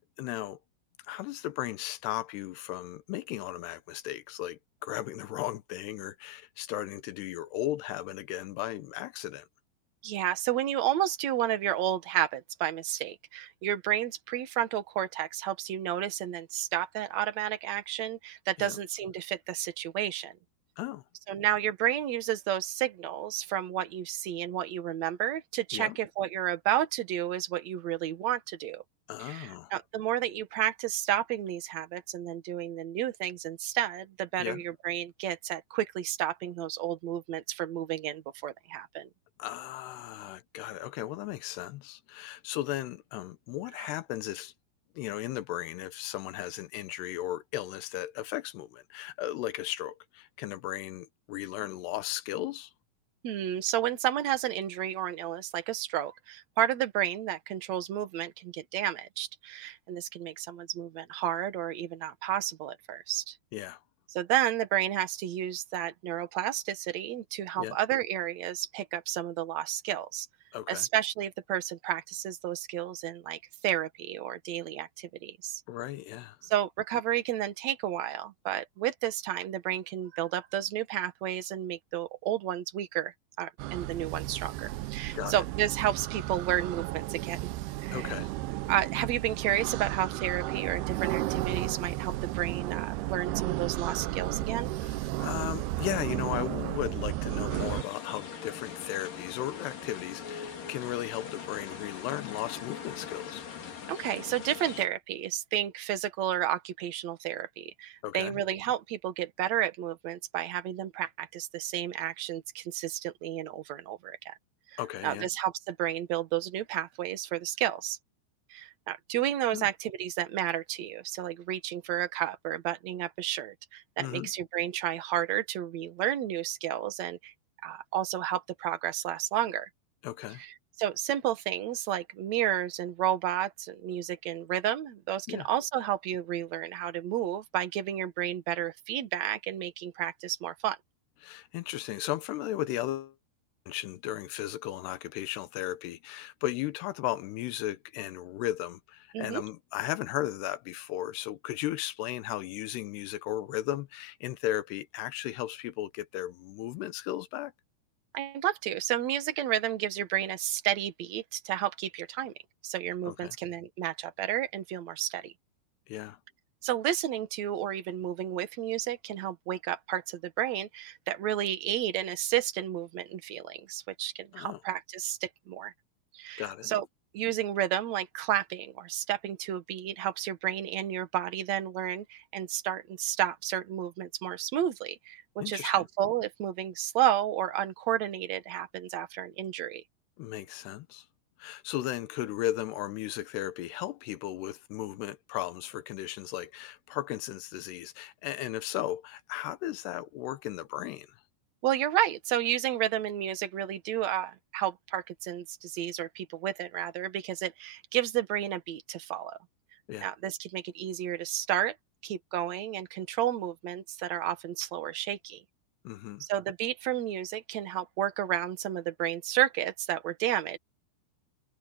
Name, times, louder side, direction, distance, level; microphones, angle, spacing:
voice 1, 0.2-0.6 1.1-9.5 18.6-18.8 20.8-21.0 25.7-26.0 29.1-29.7 34.4-34.6 39.4-44.5 45.0-52.7 63.5-63.8 67.6-67.8 70.5-70.9 75.7-76.4 85.1-85.4 87.9-88.3 94.8-103.5 108.0-108.4 114.8-115.3 119.5-119.7 124.0-124.3 130.0-130.4 135.3-135.5 141.2-143.2 143.7-157.5 163.0-163.4 165.9-166.2 174.3-174.6 176.4-176.7 185.4-185.7 190.2-191.1 191.4-201.2 209.9-210.1 215.8-216.2, left 14 dB, 80° left, 2.9 m, -36 dB
voice 2, 10.0-20.4 21.3-28.8 29.2-39.1 43.8-43.9 53.2-63.4 64.1-70.3 70.7-75.6 76.4-87.5 87.8-88.1 88.7-94.8 103.9-114.4 114.7-118.0 118.5-127.3 127.6-129.7 130.4-140.8 149.1-149.4 158.1-162.3 162.6-165.3 166.6-175.7 176.1-176.9 177.1-189.8 201.6-209.4 210.0-211.8 212.0-215.4 216.2-220.6, right 12 dB, 65° right, 1.9 m, -31 dB
sound 1, 83.6-97.8, right 18 dB, 80° right, 2.4 m, -33 dB
sound 2, 97.5-104.9, left 7 dB, 55° left, 4.6 m, -42 dB
omnidirectional pair, 4.9 m